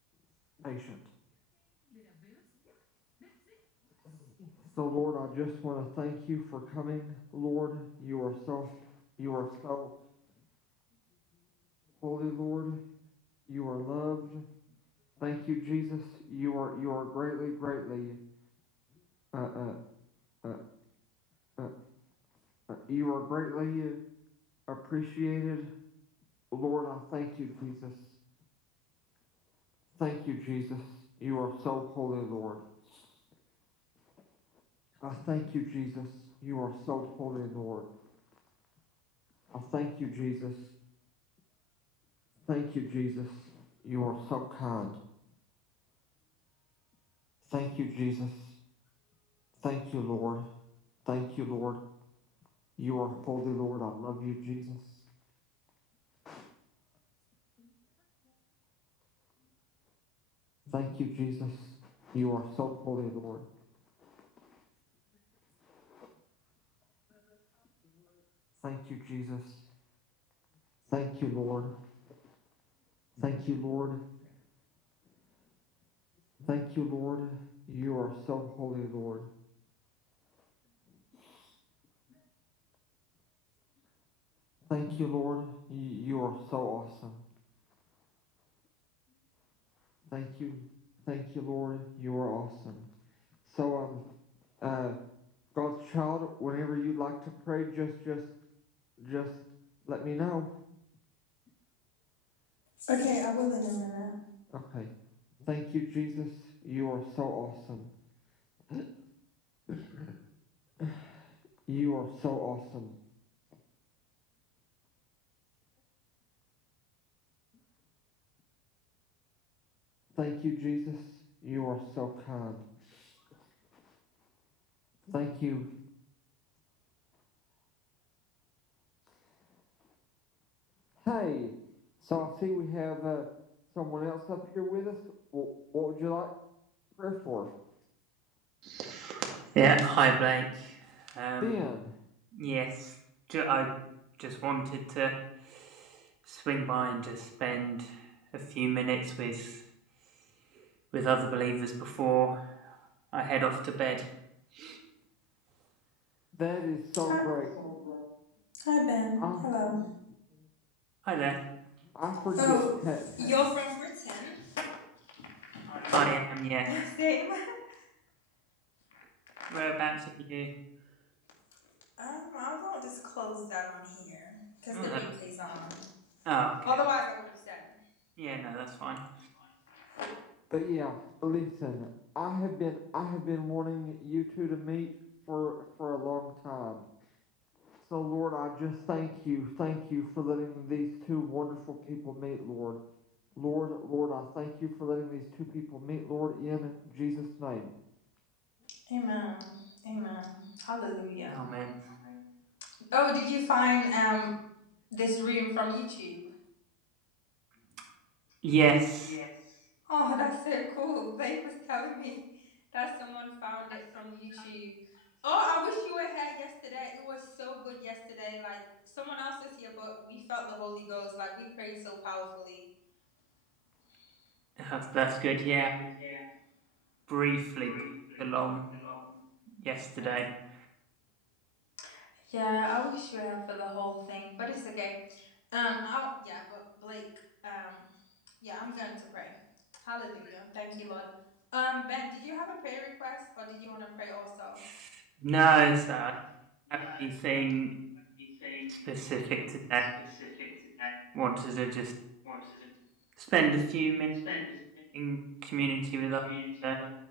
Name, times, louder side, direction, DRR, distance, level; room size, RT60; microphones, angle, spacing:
voice 1, 0.6-1.0 1.9-2.4 3.2-3.3 4.0-4.5 4.8-8.9 9.2-9.9 12.0-12.8 13.5-14.5 15.2-18.2 19.3-19.7 20.4-20.6 21.6-21.7 22.9-24.0 24.7-25.7 26.5-28.0 30.0-33.1 35.0-37.8 39.5-40.7 42.5-45.0 47.5-48.5 49.6-50.5 51.1-51.8 52.8-55.0 56.3-56.5 57.6-57.7 60.7-61.7 62.0-63.4 64.0-64.6 65.7-66.1 68.6-69.6 70.9-71.8 72.2-72.3 73.2-74.0 76.4-77.4 77.7-79.3 81.1-81.5 84.7-87.2 90.1-90.6 91.1-92.9 93.5-94.0 94.6-95.0 95.5-98.3 99.0-99.4 99.8-100.5 104.5-104.9 105.4-107.9 108.7-108.9 109.7-110.2 110.8-111.4 111.7-112.9 120.1-123.2 123.7-123.9 125.1-125.7 131.0-131.5 132.0-133.3 133.8-135.0 135.3-135.5 135.7-136.3 137.0-137.5 141.4-141.9 156.3-157.5 159.2-159.4 161.9-163.0 180.5-181.9 182.1-184.9 185.3-186.8 187.6-192.8 193.4-197.7 214.4-214.5 240.2-240.3, left 5 dB, 35° left, 4 dB, 0.9 m, -35 dB
voice 2, 102.8-104.1 157.0-158.0 158.6-159.8 162.1-164.6 165.1-166.0 166.3-166.4 166.7-167.9 169.5-169.6 172.0-175.8 176.6-177.6 178.8-178.9 179.3-180.1 198.9-201.4 201.9-202.2 202.9-204.3 204.9-206.2 209.1-212.2 212.7-218.6 219.0-222.6 224.0-224.1 225.5-226.3 227.6-228.3 228.7-229.2 230.0-230.2 231.8-237.0 237.4-237.8 238.4-239.4 239.8-241.1 241.5-244.6 246.7-247.4 248.2-248.9 250.0-251.0 252.2-252.7 254.3-254.8 255.7-256.9, left 5 dB, 85° left, 0 dB, 2.2 m, -34 dB
voice 3, 138.6-139.3 139.5-140.8 141.1-141.5 142.3-142.9 143.3-143.7 144.2-145.1 145.5-145.9 146.3-148.0 148.6-149.6 150.9-152.8 153.1-154.0 154.6-154.8 161.1-161.4 165.9-166.6 169.5-169.9 170.3-170.5 174.7-175.0 176.3-176.6 178.2-179.0 201.3-201.7 208.4-209.2 224.6-225.7 227.1-227.7 228.2-228.6 229.6-230.3 244.6-244.9 245.2-246.1 247.0-247.7 248.7-249.8 251.1-251.9 253.2-254.1 254.9-256.2 256.6-256.8, right 6 dB, 50° right, 3 dB, 1.9 m, -30 dB
9.1 x 8.2 x 3.4 m, 0.75 s
hypercardioid pair, 95°, 0 cm